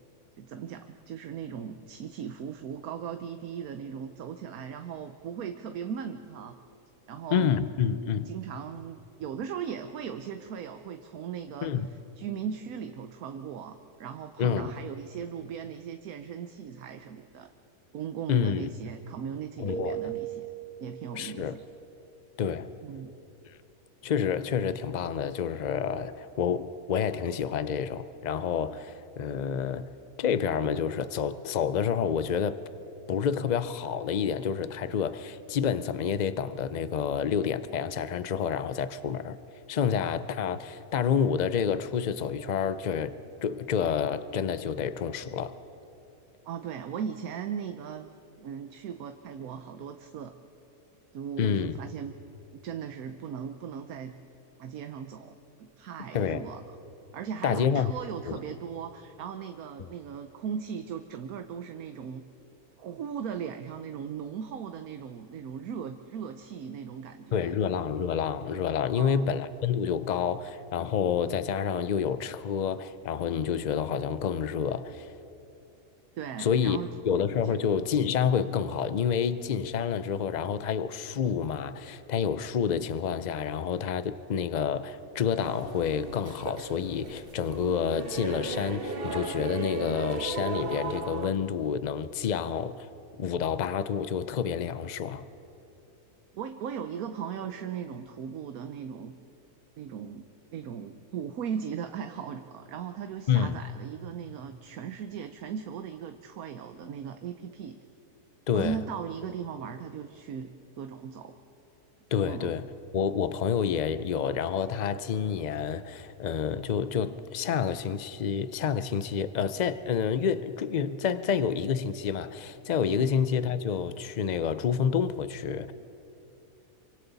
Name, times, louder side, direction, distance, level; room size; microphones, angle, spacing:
voice 1, 0.4-6.6 7.1-7.5 8.2-11.7 12.2-17.5 17.9-20.5 20.8-21.6 22.8-23.1 46.4-48.1 48.4-50.3 51.1-52.1 52.6-54.1 54.6-56.6 57.1-62.2 62.8-67.5 69.0-69.3 76.2-76.9 77.5-77.6 96.3-99.2 99.8-100.2 100.5-107.8 108.5-111.4 112.3-112.5 123.0-123.1, right 7 dB, 75° right, 1.2 m, -38 dB
voice 2, 7.3-8.3 11.6-11.9 14.4-14.7 18.3-18.7 19.6-20.1 21.1-21.6 22.4-22.7 24.0-29.9 30.2-32.6 33.1-39.4 39.7-43.1 43.4-45.6 51.4-51.7 56.1-56.4 57.4-57.9 58.3-58.4 67.3-75.1 76.4-76.8 77.1-92.9 93.2-95.3 103.3-103.6 108.5-108.8 112.1-112.7 112.9-125.7, left 7 dB, 60° left, 0.4 m, -28 dB
Keyboard (musical), 19.7-21.7, right 7 dB, 35° left, 1.1 m, -37 dB
sound 1, 85.4-91.3, right 3 dB, 40° right, 1.3 m, -36 dB
27.5 x 24.5 x 4.1 m
omnidirectional pair, 1.6 m